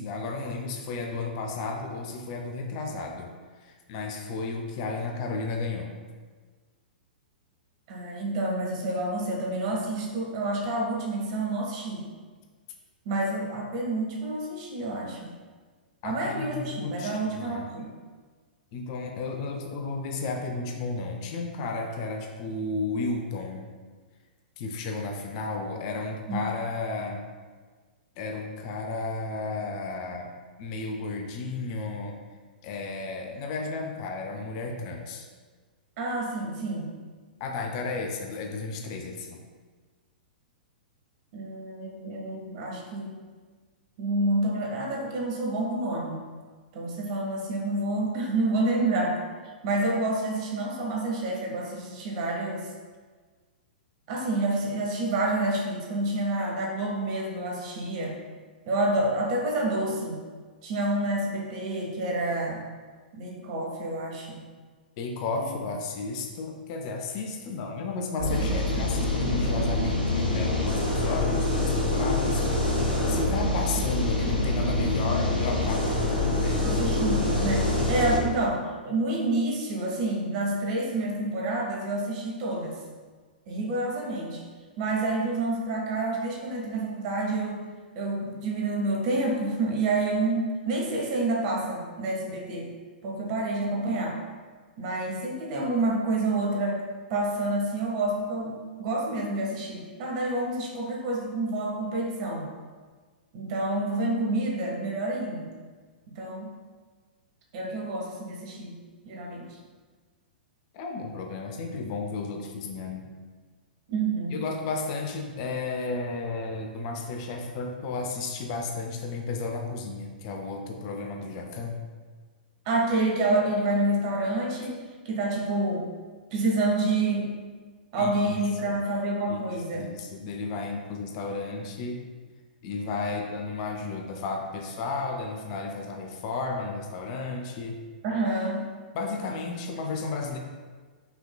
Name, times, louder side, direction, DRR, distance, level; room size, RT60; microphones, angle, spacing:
voice 1, 0.0-3.3 3.6-5.9 16.0-17.7 18.7-23.7 24.6-27.2 28.2-30.3 30.6-32.2 32.6-35.3 37.4-39.4 65.0-72.5 73.1-76.7 110.7-113.1 114.3-121.8 128.0-128.8 129.3-129.4 129.7-132.0 132.6-137.8 138.9-140.4, left 3 dB, 40° left, 3 dB, 0.5 m, -33 dB
voice 2, 7.9-12.0 13.0-15.3 16.0-17.9 26.3-26.4 36.0-36.9 41.3-43.1 44.0-46.2 46.7-49.2 49.6-52.7 54.1-58.2 58.7-60.2 60.6-62.6 63.1-64.4 65.4-65.5 76.6-82.8 83.5-84.4 84.8-87.6 87.9-92.7 93.0-94.2 94.8-96.8 97.1-102.5 103.3-105.5 106.1-106.5 107.5-108.7 109.0-109.5 113.9-114.4 122.7-125.9 126.3-127.3 127.9-129.9 138.0-138.6, right 2 dB, 40° right, -1 dB, 1.0 m, -28 dB
sound 1, 68.2-78.2, left 2 dB, 85° left, 1.3 m, -25 dB
5.6 x 3.7 x 2.2 m, 1.5 s
figure-of-eight pair, 110°, 5 cm